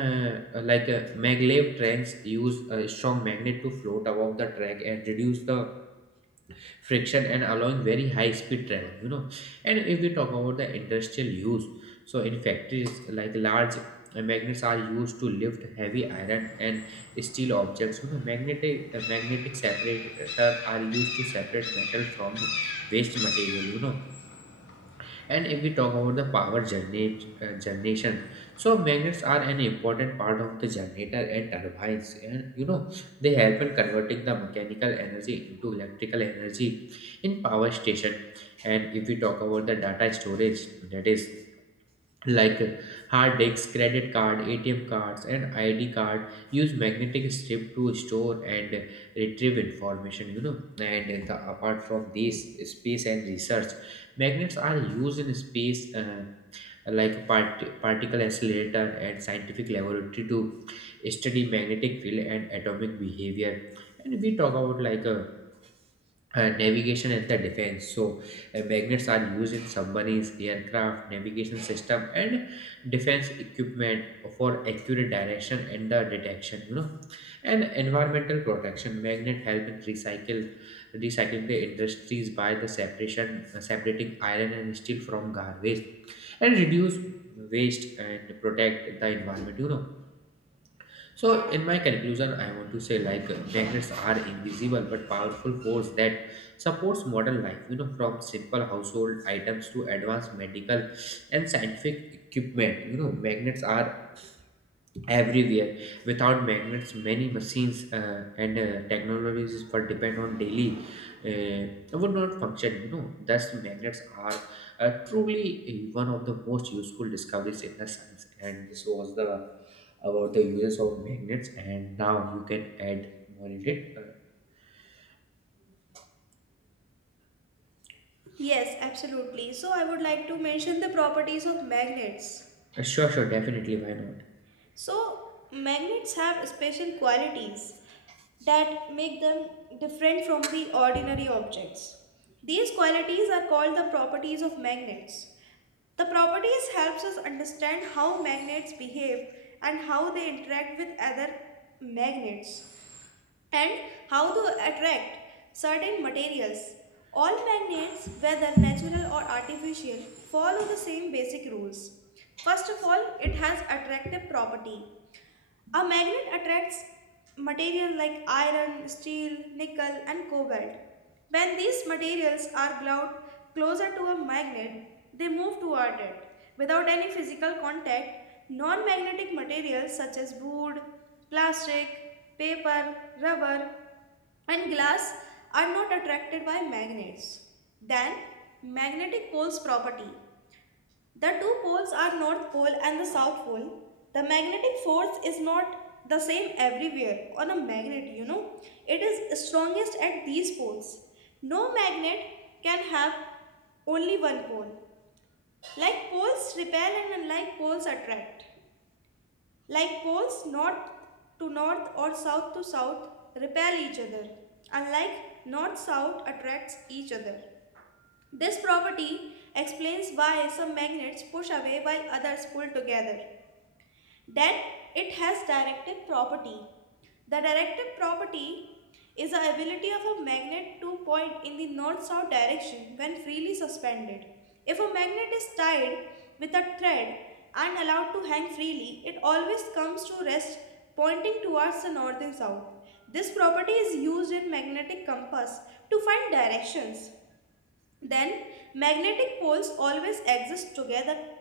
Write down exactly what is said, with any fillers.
Uh, like uh, maglev trains use a strong magnet to float above the track and reduce the friction and allowing very high speed travel, you know. And if we talk about the industrial use, so in factories, like large uh, magnets are used to lift heavy iron and steel objects, you know. Magnetic uh, magnetic separator are used to separate metal from waste material, you know. And if we talk about the power generate, uh, generation, so magnets are an important part of the generator and turbines, and you know they help in converting the mechanical energy into electrical energy in power station. And if we talk about the data storage, that is like hard disks, credit card, A T M cards, and I D card use magnetic strip to store and retrieve information. You know, and the, apart from this, space and research, magnets are used in space. Uh, like part, particle accelerator and scientific laboratory to study magnetic field and atomic behavior. And we talk about like a uh, navigation and the defense. So, uh, magnets are used in submarines, aircraft, navigation system, and defense equipment for accurate direction and the detection. You know, and environmental protection. Magnet help in recycle recycling the industries by the separation uh, separating iron and steel from garbage and reduce waste and protect the environment. You know, so, in my conclusion, I want to say like uh, magnets are invisible but powerful force that supports modern life. You know, from simple household items to advanced medical and scientific equipment. You know, magnets are everywhere. Without magnets, many machines uh, and uh, technologies for depend on daily uh, would not function. You know, thus magnets are uh, truly uh, one of the most useful discoveries in the science. And this was the about the uses of magnets. And now you can add more in it. Uh, Yes, absolutely. So I would like to mention the properties of magnets. sure, sure, definitely. Why not? So magnets have special qualities that make them different from the ordinary objects. These qualities are called the properties of magnets. The properties helps us understand how magnets behave and how they interact with other magnets and how to attract certain materials. All magnets, whether natural or artificial, follow the same basic rules. First of all, it has attractive property. A magnet attracts material like iron, steel, nickel, and cobalt. When these materials are glued closer to a magnet, they move toward it. Without any physical contact, non magnetic materials such as wood, plastic, paper, rubber, and glass are not attracted by magnets. Then, magnetic poles property. The two poles are North Pole and the South Pole. The magnetic force is not the same everywhere on a magnet, you know. It is strongest at these poles. No magnet can have only one pole. Like poles repel and unlike poles attract. Like poles north to north or south to south repel each other. Unlike north south attracts each other. This property explains why some magnets push away while others pull together. Then it has directive property. The directive property is the ability of a magnet to point in the north-south direction when freely suspended. If a magnet is tied with a thread and allowed to hang freely, it always comes to rest pointing towards the north and south. This property is used in magnetic compass to find directions. Then, magnetic poles always exist together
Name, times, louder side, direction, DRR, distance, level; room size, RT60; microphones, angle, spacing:
voice 1, 0.0-5.7 6.5-13.8 14.1-24.0 25.0-40.7 40.9-41.3 42.2-56.3 56.5-65.2 66.3-85.8 86.1-87.0 87.3-89.8 90.9-102.0 102.3-104.3 105.0-118.0 118.4-119.4 120.0-124.1 128.4-128.5 132.7-134.1 158.1-158.2 158.6-158.7 162.4-162.5, right 3 dB, 30° right, 9 dB, 0.4 m, -28 dB
sound 1, 15.9-29.6, left 5 dB, 65° left, 1.0 m, -38 dB
voice 2, 128.4-132.4 134.8-135.2 135.5-137.6 137.9-138.0 138.5-141.9 142.4-145.2 146.0-149.2 149.6-151.3 151.8-152.6 153.5-155.1 155.6-156.6 157.1-160.0 160.3-161.9 162.4-164.8 165.7-166.7 167.4-170.7 171.3-173.1 173.6-174.8 175.1-176.1 176.6-178.0 178.5-180.8 181.3-181.9 182.4-183.7 184.5-187.4 187.8-188.2 188.6-190.1 191.2-193.7 194.1-195.7 196.0-200.8 201.4-202.2 202.6-203.2 203.9-204.7 205.6-208.2 209.7-210.8 211.4-213.0 213.4-214.3 214.7-215.2 215.5-216.6 216.9-217.4 217.8-217.9 218.3-219.2 219.5-223.2 224.3-224.7 224.9-226.6 227.3-228.6 229.2-234.2 234.7-236.0 236.4-237.1 237.5-240.6 241.0-242.6 243.1-245.6 245.9-246.9 248.0-251.1, right 4 dB, 80° right, 8 dB, 0.7 m, -28 dB
Human voice / Train, 147.8-148.6 152.5-153.1 154.2-154.6 157.7-160.9, right 3 dB, 45° right, 2.6 m, -50 dB
14.0 x 5.7 x 2.8 m, 1.2 s
head